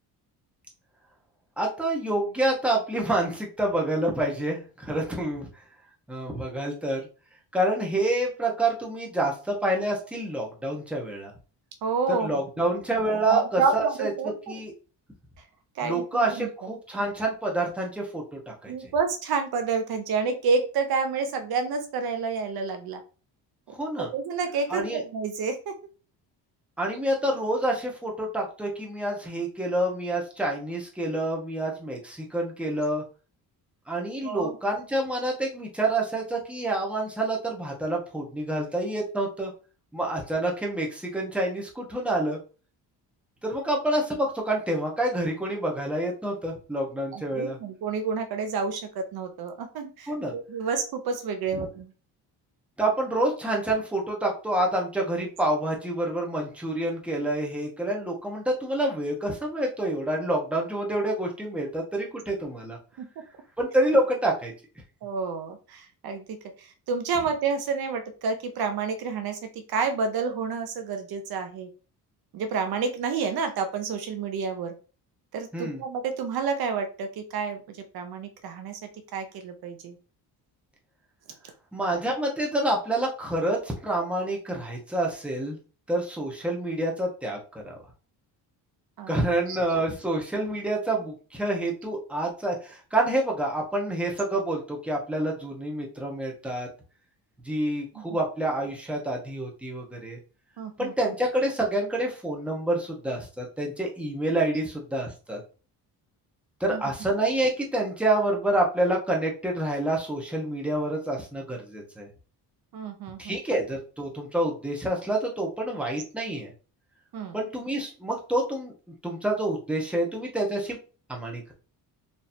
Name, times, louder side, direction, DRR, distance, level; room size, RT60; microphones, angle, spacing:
voice 1, 1.6-5.5 6.1-7.1 7.5-11.3 12.2-14.1 14.5-14.7 15.8-18.7 23.7-24.1 24.7-25.0 26.8-33.0 33.9-39.5 39.9-42.4 43.4-47.6 50.1-50.3 51.5-51.6 52.8-62.8 63.6-64.5 75.5-75.8 81.7-85.6 85.9-87.4 87.6-87.7 89.1-96.7 97.4-100.2 100.8-105.4 106.6-112.1 113.2-116.5 117.3-118.7 119.0-120.8 121.1-121.5, right 1 dB, 5° right, -2 dB, 1.1 m, -27 dB
voice 2, 11.8-12.7 13.3-14.5 15.8-16.5 18.7-23.0 23.7-25.7 34.2-34.6 47.1-51.9 63.0-63.1 65.0-71.7 72.3-74.7 75.3-80.0 89.0-89.6 98.0-98.2 100.6-100.9 106.7-106.8 112.7-113.3 117.1-117.4, right 5 dB, 60° right, 7 dB, 0.7 m, -29 dB
4.3 x 3.1 x 2.7 m, 0.35 s
cardioid pair, 115°, 41 cm